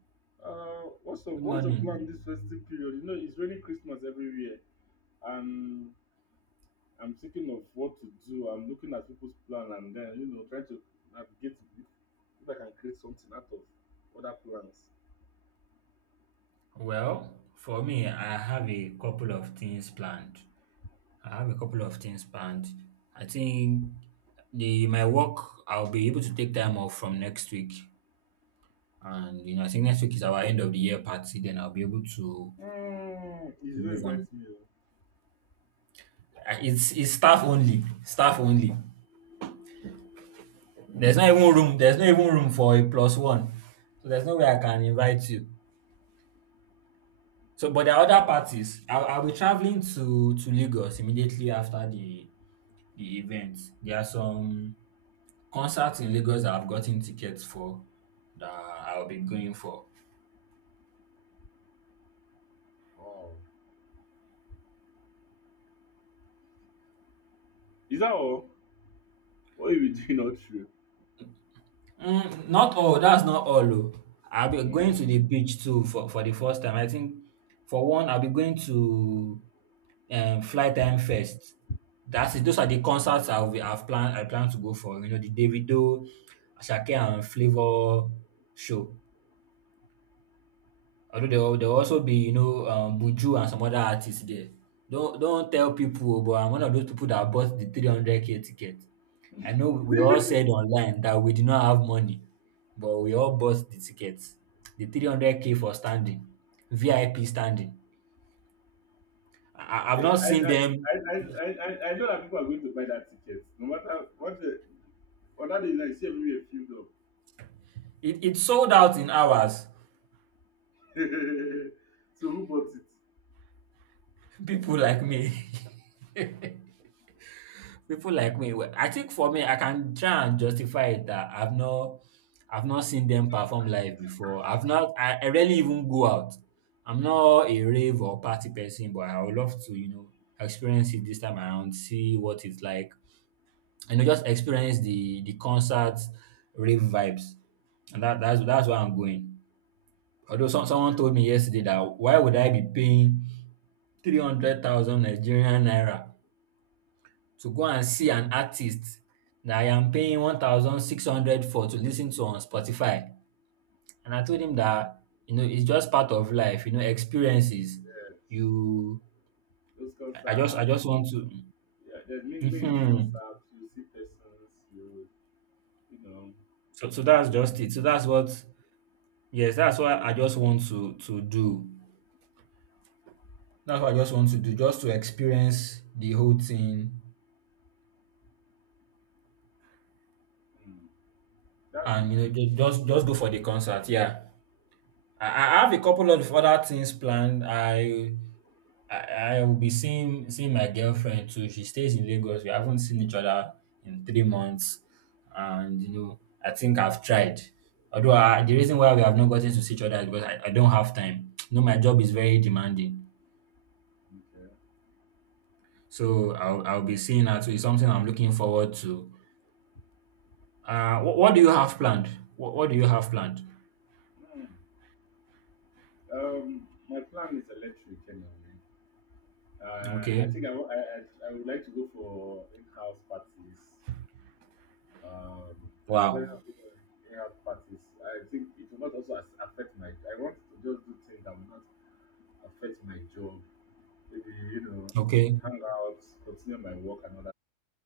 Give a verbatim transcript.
Uh, what's up? Good What's your morning. plan this festive period? You know, it's raining Christmas everywhere, and I'm thinking of what to do. I'm looking at people's plan, and then you know, trying to navigate if, if I can create something out of other plans. Well, for me, I have a couple of things planned. I have a couple of things planned. I think the my work I'll be able to take time off from next week. And you know, I think next week is our end of the year party, then I'll be able to Mm, you to didn't move on. invite me. Oh. Uh, It's it's staff only. Staff only. There's not even room, there's not even room for a plus one. So there's no way I can invite you. So, but there are other parties. I'll, I'll be traveling to to Lagos immediately after the the event. There are some concerts in Lagos that I've gotten tickets for that I'll be going for. Wow. Is that all? What are you doing? Not true. Mm, not all. That's not all. Oh. I'll be going to Mm, the beach too for, for the first time. I think for one, I'll be going to um Fly Time Fest. That's it. Those are the concerts I'll be, I've planned. I plan to go for. You know, the Davido, Asake, and Flavor show. Although there will there will also be, you know, um, Buju and some other artists there. Don't don't tell people, but I'm one of those people that bought the three hundred k ticket. I know we all said online that we did not have money, but we all bought the tickets. The three hundred k for standing, V I P standing. I, I've I, not I, seen them. I, I, I, I I know that people are going to buy that ticket. No matter what the on that day, I see everywhere filled up. It, it sold out in hours. So who bought it? People like me. People like me. Well, I think for me, I can try and justify it that I've not I've not seen them perform live before. I've not I, I rarely even go out. I'm not a rave or party person, but I would love to, you know, experience it this time around, see what it's like. You know, just experience the the concerts, rave vibes. And that, that's that's why I'm going. Although some, someone told me yesterday that why would I be paying three hundred thousand Nigerian naira to go and see an artist that I am paying one thousand six hundred for to listen to on Spotify. And I told him that, you know, it's just part of life, you know, experiences. Yes. You, Those I just, I concerts. just want to, Yeah, there's many many Mhm. concerts. You see persons. You you know. So, so that's just it. So that's what, yes, that's what I just want to, to do. That's what I just want to do, just to experience the whole thing. Mm, that's And, you know, ju- just, just go for the concert. Yeah. I, I have a couple of other things planned. I I, I will be seeing seeing my girlfriend too. She stays in Lagos. We haven't seen each other in three months, and you know, I think I've tried. Although I, the reason why we have not gotten to see each other is because I, I don't have time. You know, my job is very demanding, okay. so I'll I'll be seeing her too. It's something I'm looking forward to. Uh, what, what do you have planned? What, what do you have planned? Mm. Um, my plan is electric anyway. Uh, I Okay. think I, wa- I, I I would like to go for in-house parties. Um, I'm very Wow. happy with in-house parties. I think it will not also as- affect my. I want to just do things that will not affect my job. Maybe you know, Okay. hang out, continue my work, and all that.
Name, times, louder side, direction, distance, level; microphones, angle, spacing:
voice 1, 0.4-4.6 5.2-5.9 7.0-10.8 11.1-11.5 12.5-13.6 14.2-14.7 32.6-34.6 39.4-40.3 48.2-48.3 63.0-63.4 67.9-68.5 69.6-70.7 74.6-75.0 80.5-80.9 83.6-83.8 99.3-99.6 99.9-100.4 109.9-110.6 110.8-114.6 115.4-116.9 120.9-121.7 122.2-122.8 133.6-133.7 134.2-134.6 167.8-168.2 169.8-170.6 170.9-171.0 171.9-174.1 174.7-175.1 176.0-176.3 177.3-177.4 178.0-178.1 190.7-190.9 191.7-192.3 214.1-214.5 224.3-224.6 226.1-228.3 229.6-233.6 235.0-235.5 236.1-236.4 237.1-237.6 238.0-241.6 242.6-243.4 244.1-244.9 245.4-246.0 246.3-247.3, left 4 dB, 35° left, 2.7 m, -35 dB
voice 2, 1.4-2.0 16.8-17.4 17.6-20.4 21.2-22.9 23.2-24.0 24.5-27.9 29.0-32.6 33.8-34.3 36.4-38.9 39.4-39.6 39.8-40.4 40.8-43.6 44.0-45.5 47.6-52.3 53.0-54.7 55.5-57.8 58.4-59.8 71.2-71.3 72.0-74.0 74.3-77.2 77.7-79.4 80.1-81.4 82.1-86.2 86.6-88.2 88.6-89.0 91.1-94.5 94.9-98.8 99.4-102.2 102.8-104.3 104.8-106.3 106.7-107.8 109.6-110.8 118.0-119.7 124.4-125.7 126.2-126.7 127.2-132.0 132.5-136.4 136.9-140.1 140.4-142.9 143.9-146.2 146.6-147.4 147.9-149.4 150.3-153.5 154.0-156.1 157.4-158.9 159.4-163.2 164.1-165.0 165.3-167.9 168.3-169.0 170.1-171.5 172.4-173.2 176.8-178.4 179.3-181.8 183.7-187.0 191.9-194.3 195.2-198.3 198.9-203.5 203.8-204.8 205.3-206.2 206.4-207.5 207.9-213.1 215.9-219.2 220.6-223.6 229.8-230.4 235.9-236.3 244.9-245.4, right 13 dB, 60° right, 1.0 m, -25 dB
sound 1, 193.0-195.0, left 3 dB, 85° left, 3.1 m, -50 dB
omnidirectional pair, 2.1 m